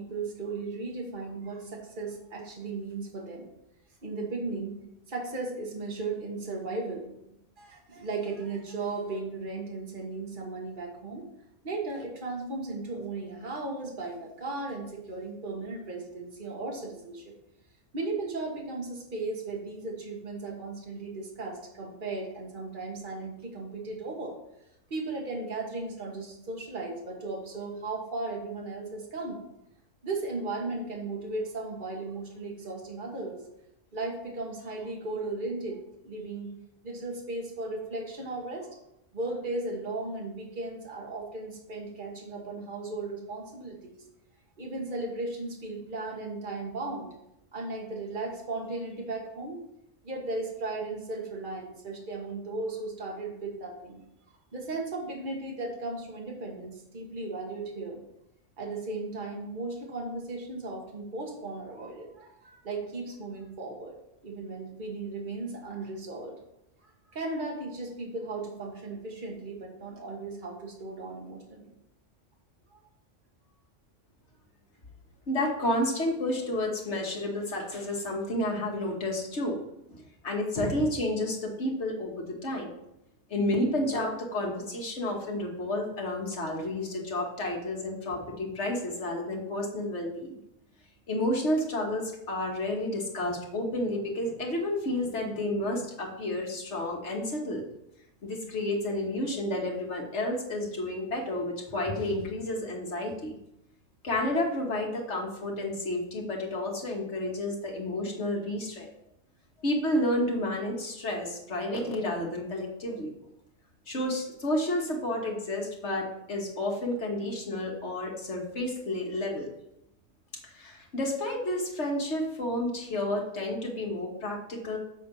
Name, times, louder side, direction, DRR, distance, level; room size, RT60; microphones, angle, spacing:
voice 1, 0.0-3.5 4.0-4.8 5.1-11.3 11.6-17.4 17.9-24.4 24.9-29.4 30.0-33.5 33.9-36.5 36.8-38.8 39.1-44.0 44.6-47.1 47.5-49.6 50.0-54.0 54.5-58.0 58.6-63.9 64.2-66.4 66.8-71.7 72.7-72.8, right 3 dB, 40° right, 0 dB, 1.6 m, -36 dB
voice 2, 75.3-79.6 79.9-82.7 83.3-90.4 91.1-97.7 98.2-103.4 104.0-108.9 109.6-113.1 113.9-119.5 120.4-124.8, left 1 dB, 65° left, 0 dB, 1.9 m, -31 dB
7.2 x 4.3 x 6.8 m, 0.82 s
omnidirectional pair, 1.3 m